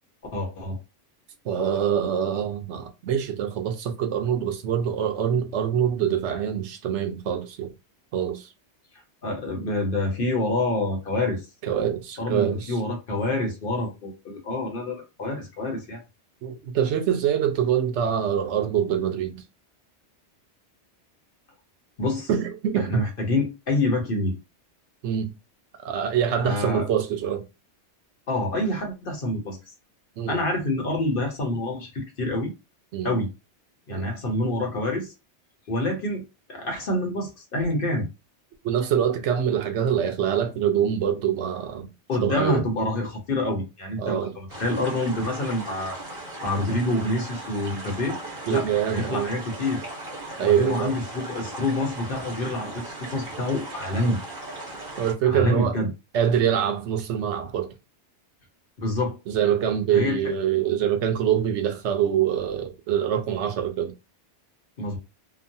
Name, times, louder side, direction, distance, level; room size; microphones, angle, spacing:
voice 1, 0.3-0.8 9.2-11.5 12.2-16.0 22.0-22.3 22.7-24.3 26.4-26.9 28.3-29.6 30.3-32.5 33.0-33.3 33.9-35.1 35.7-36.2 36.5-38.1 42.1-46.0 46.4-48.2 48.5-49.8 50.4-54.2 55.2-55.9 58.8-59.2 59.9-60.2 64.8-65.0, left 2 dB, 55° left, 1.0 m, -27 dB
voice 2, 1.4-7.7 8.1-8.5 11.6-12.8 16.4-19.4 22.3-23.0 25.0-25.3 25.8-27.4 30.2-30.4 32.9-33.1 33.9-34.1 38.6-41.9 42.2-42.6 44.0-44.4 48.5-49.3 50.4-50.9 55.0-55.7 56.1-57.7 59.3-63.9, right 9 dB, 80° right, 0.9 m, -24 dB
sound 1, 44.5-55.1, right 1 dB, 40° right, 1.2 m, -38 dB
3.0 x 2.0 x 2.7 m
omnidirectional pair, 1.2 m